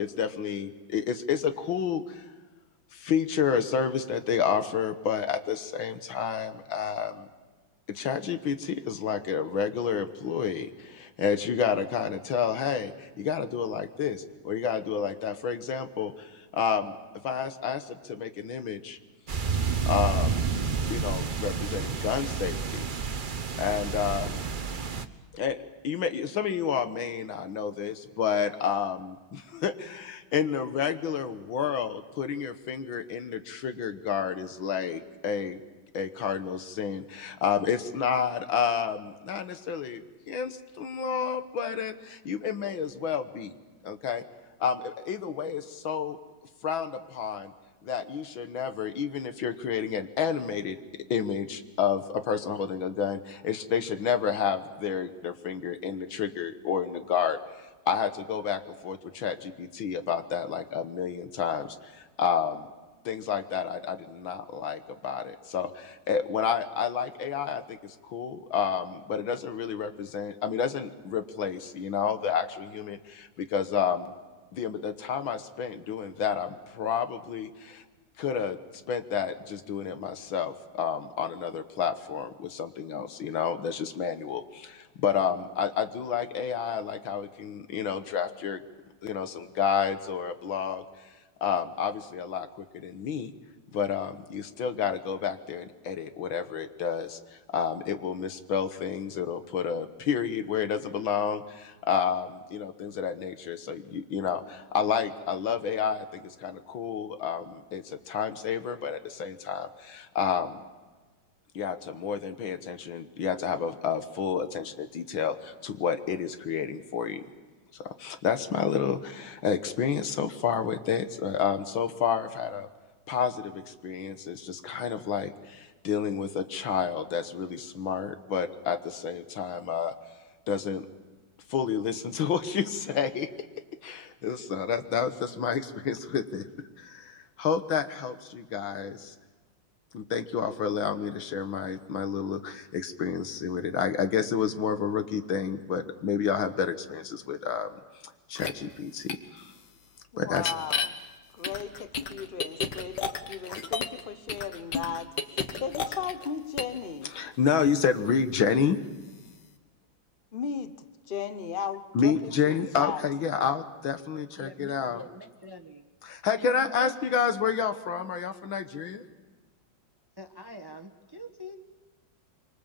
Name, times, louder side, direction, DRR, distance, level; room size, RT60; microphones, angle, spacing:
voice 1, 0.0-2.3 2.9-7.3 7.9-17.0 17.2-19.0 19.9-20.5 20.9-22.9 23.6-24.4 25.3-25.6 25.8-35.6 35.9-43.5 43.8-44.2 44.6-46.2 46.6-47.5 47.8-50.8 51.1-57.4 57.9-62.7 63.1-74.1 74.5-77.8 78.2-78.6 78.9-88.6 89.0-90.8 91.4-93.3 93.7-110.6 111.6-117.2 117.7-122.7 123.1-129.9 130.5-130.9 131.5-133.3 133.8-136.5 136.8-139.1 139.9-147.8 148.3-149.5 150.2-150.5 157.1-158.8 161.9-165.0 166.0-169.0, left 7 dB, 85° left, 10 dB, 2.0 m, -30 dB
sound 1, 19.3-25.0, right 5 dB, 40° right, 0.7 m, -30 dB
sound 2, 148.4-148.5 149.1-149.2 150.3-150.9 151.4-154.0 154.3-156.3 156.6-156.8, left 6 dB, 60° left, 1.9 m, -31 dB
voice 2, 150.1-150.9 151.3-155.1 155.6-157.1 160.3-160.7 161.1-163.0, left 7 dB, 35° left, 12 dB, 0.9 m, -35 dB
voice 3, 164.4-165.8 166.4-167.0 170.2-171.6, equal, 15° right, 6 dB, 1.1 m, -44 dB
26.0 x 25.0 x 7.4 m, 1.3 s
omnidirectional pair, 2.1 m